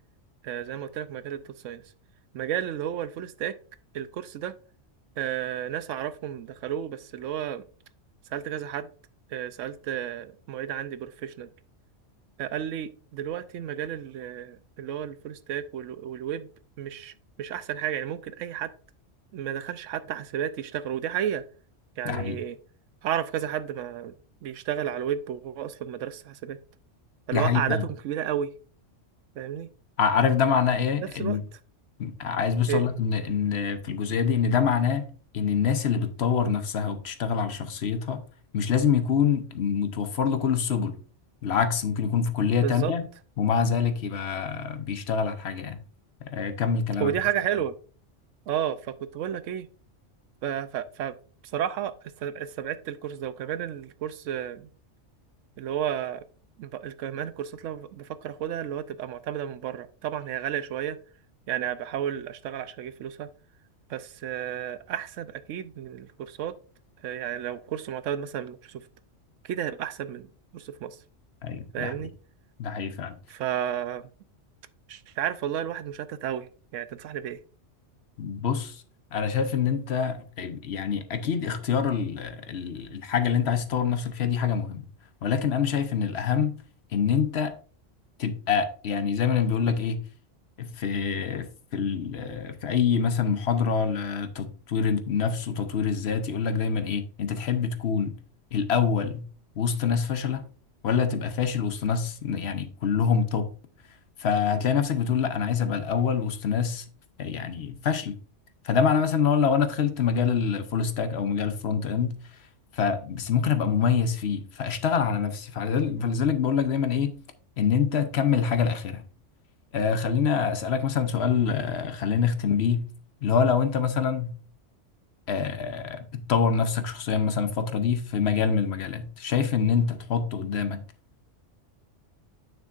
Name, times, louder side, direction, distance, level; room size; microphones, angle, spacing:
voice 1, 0.4-1.8 2.3-3.6 3.9-4.6 5.2-7.6 8.3-8.9 9.3-11.5 12.4-16.5 16.8-18.7 19.3-21.4 22.0-22.6 23.0-24.1 24.4-26.6 27.3-28.5 29.4-29.7 31.0-31.4 32.7-32.8 42.6-42.9 47.0-47.7 48.5-49.7 50.4-51.1 51.5-54.7 55.6-56.2 56.6-61.0 61.5-63.3 63.9-66.5 67.0-68.8 69.4-70.3 70.5-71.0 71.7-72.1 73.3-74.1 74.9-77.4, right 10 dB, 85° right, 1.0 m, -32 dB
voice 2, 22.0-22.4 27.3-27.8 30.0-31.4 32.0-35.1 35.3-38.2 38.5-41.0 41.4-43.1 43.4-45.8 46.2-47.1 71.4-72.0 72.6-73.2 78.2-78.8 79.1-84.8 85.2-86.5 86.9-87.5 88.2-90.0 90.6-98.1 98.5-99.3 99.6-100.4 100.8-103.5 104.2-106.8 107.2-108.2 108.6-112.1 112.7-117.2 117.6-119.0 119.7-122.9 123.2-124.4 125.3-130.8, left 6 dB, 65° left, 1.0 m, -25 dB
9.1 x 6.5 x 2.5 m
omnidirectional pair, 1.3 m